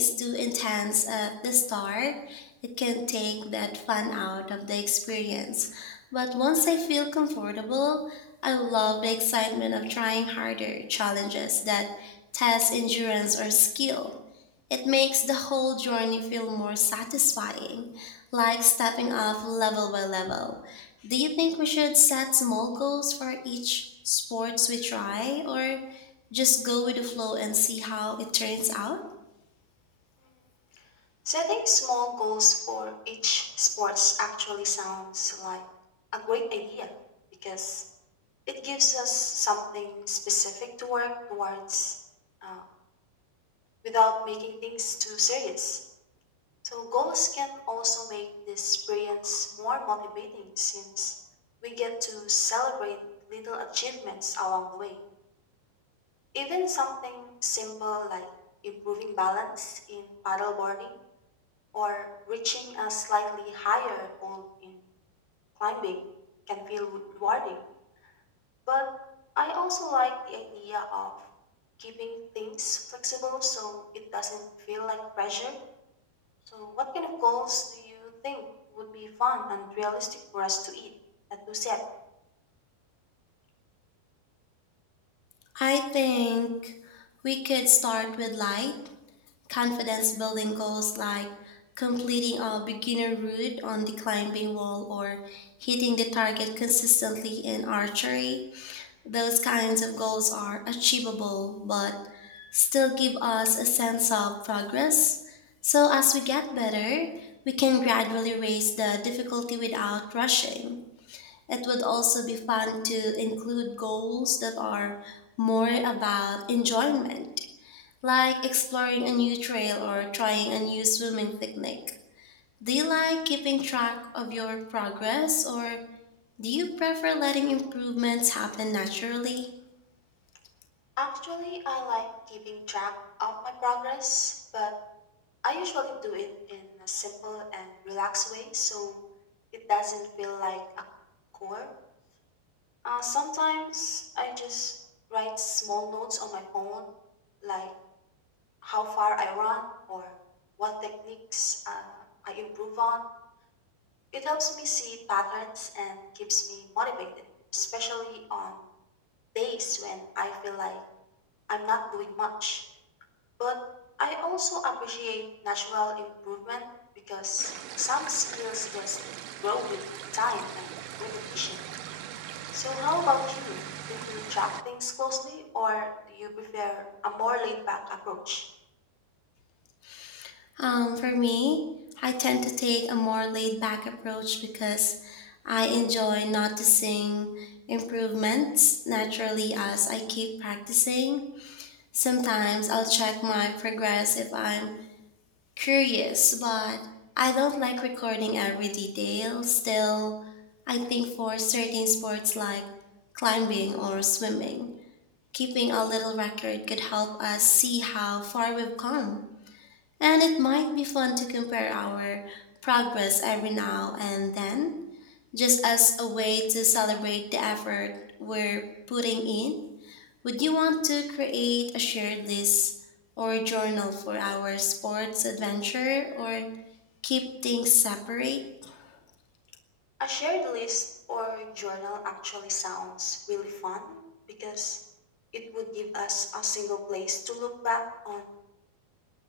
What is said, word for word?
is to intense at the start, it can take that fun out of the experience. But once I feel comfortable, I love the excitement of trying harder challenges that test endurance or skill. It makes the whole journey feel more satisfying, like stepping up level by level. Do you think we should set small goals for each sports we try, or just go with the flow and see how it turns out? Setting small goals for each sports actually sounds like a great idea because it gives us something specific to work towards uh, without making things too serious. So, goals can also make this experience more motivating since we get to celebrate little achievements along the way. Even something simple like improving balance in paddleboarding or reaching a slightly higher hold in climbing can feel rewarding. But I also like the idea of keeping things flexible so it doesn't feel like pressure. So, what kind of goals do you think would be fun and realistic for us to eat and to set? I think we could start with light, confidence building goals like completing a beginner route on the climbing wall or hitting the target consistently in archery. Those kinds of goals are achievable but still give us a sense of progress. So, as we get better, we can gradually raise the difficulty without rushing. It would also be fun to include goals that are more about enjoyment, like exploring a new trail or trying a new swimming technique. Do you like keeping track of your progress, or do you prefer letting improvements happen naturally? Actually, I like keeping track of my progress, but I usually do it in a simple and relaxed way so it doesn't feel like a chore. Uh, sometimes I just write small notes on my phone, like how far I run or what techniques uh, I improve on. It helps me see patterns and keeps me motivated, especially on days when I feel like I'm not doing much. But I also appreciate natural improvement because some skills just grow with time and repetition. So, how about you? Do you track things closely or do you prefer a more laid back approach? Um, for me, I tend to take a more laid back approach because I enjoy noticing improvements naturally as I keep practicing. Sometimes I'll check my progress if I'm curious, but I don't like recording every detail. Still, I think for certain sports like climbing or swimming, keeping a little record could help us see how far we've come. And it might be fun to compare our progress every now and then, just as a way to celebrate the effort we're putting in. Would you want to create a shared list or journal for our sports adventure or keep things separate? A shared list or journal actually sounds really fun because it would give us a single place to look back on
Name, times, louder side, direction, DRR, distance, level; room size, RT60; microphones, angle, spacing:
voice 1, 0.0-2.5 2.8-14.1 14.7-29.0 85.6-88.7 89.5-105.4 105.6-107.3 107.6-110.8 111.1-121.3 121.6-121.8 122.2-122.4 122.6-125.8 126.4-129.5 179.8-181.6 182.0-194.7 195.6-196.8 197.2-200.1 200.7-202.6 203.2-204.7 205.3-209.2 209.5-209.7 210.0-214.7 215.0-217.9 218.2-218.6 218.9-219.6 219.8-222.7 223.2-226.5 227.0-228.9, left 7 dB, 45° left, 4 dB, 3.5 m, -27 dB
voice 2, 31.3-35.6 36.1-36.9 37.4-37.8 38.6-42.0 42.4-42.6 43.9-45.8 46.7-51.1 51.6-53.0 53.3-55.0 56.3-58.3 58.6-60.9 61.7-64.7 65.6-66.0 66.5-67.6 68.7-68.9 69.4-71.1 71.8-73.8 74.1-75.6 76.5-78.4 78.7-80.1 80.3-80.9 81.5-81.8 131.0-132.9 133.2-134.7 135.4-139.0 139.7-140.6 141.4-141.7 142.8-144.7 145.1-146.8 147.4-147.7 148.6-149.6 149.9-150.1 150.6-152.0 152.2-153.0 154.1-157.1 157.5-158.5 159.4-160.8 161.5-162.6 163.4-163.6 164.0-166.7 167.1-167.5 167.8-169.0 169.4-169.8 170.1-170.7 171.0-171.6 172.5-173.6 173.9-177.8 178.1-178.5 230.0-234.0 234.4-234.8 235.5-238.5, left 5 dB, 75° left, 7 dB, 6.5 m, -30 dB
sound 1, 167.4-174.6, right 11 dB, 65° right, 2.3 m, -40 dB
23.0 x 18.5 x 9.3 m, 0.88 s
omnidirectional pair, 4.8 m